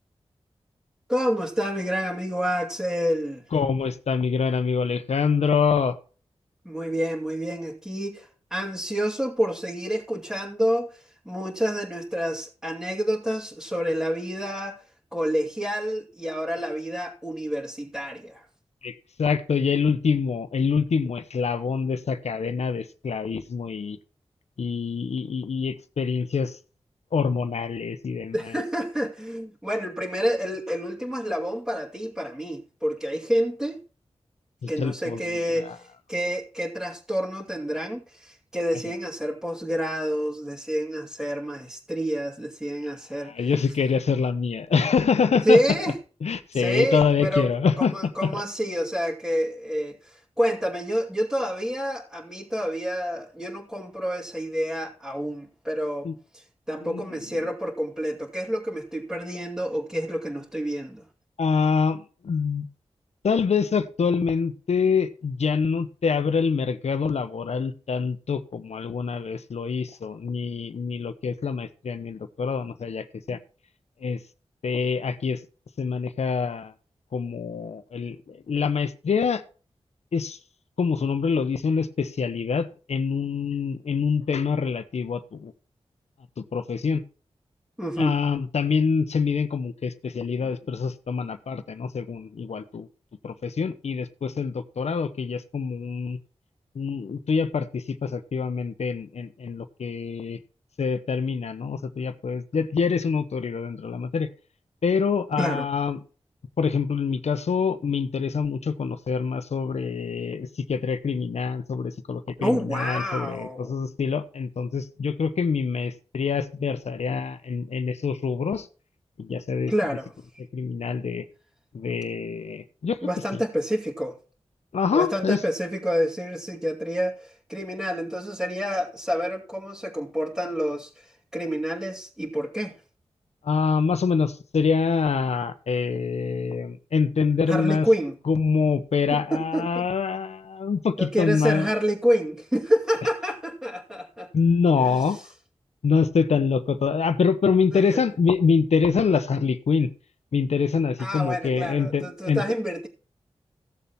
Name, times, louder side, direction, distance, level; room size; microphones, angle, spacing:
voice 1, 1.1-3.4 6.6-14.8 15.1-18.4 28.3-33.8 34.7-43.3 45.4-46.0 46.5-47.5 47.8-61.0 87.8-88.1 105.4-105.7 112.4-113.8 119.7-120.1 123.0-124.2 124.9-132.8 137.5-138.2 139.1-139.9 141.0-144.3 144.8-145.0 147.7-148.0 151.0-152.9, equal, 5° right, 2.6 m, -28 dB
voice 2, 3.5-6.0 18.8-24.0 24.6-26.6 27.1-28.6 34.6-35.7 43.3-45.6 46.2-48.3 56.0-56.1 56.8-57.0 61.4-62.7 63.2-73.4 74.0-74.2 74.6-75.4 75.8-76.7 77.1-79.4 80.1-80.4 80.8-85.5 86.4-87.0 88.0-92.9 93.2-96.2 96.7-100.4 100.8-104.3 104.8-106.0 106.6-118.7 119.2-119.7 120.5-121.2 121.7-123.0 123.3-123.4 124.7-125.4 133.4-137.9 138.3-141.7 144.3-145.2 145.8-149.9 150.3-152.4, left 5 dB, 85° left, 1.2 m, -25 dB
16.0 x 7.2 x 4.4 m
wide cardioid pair, 80°, 11 cm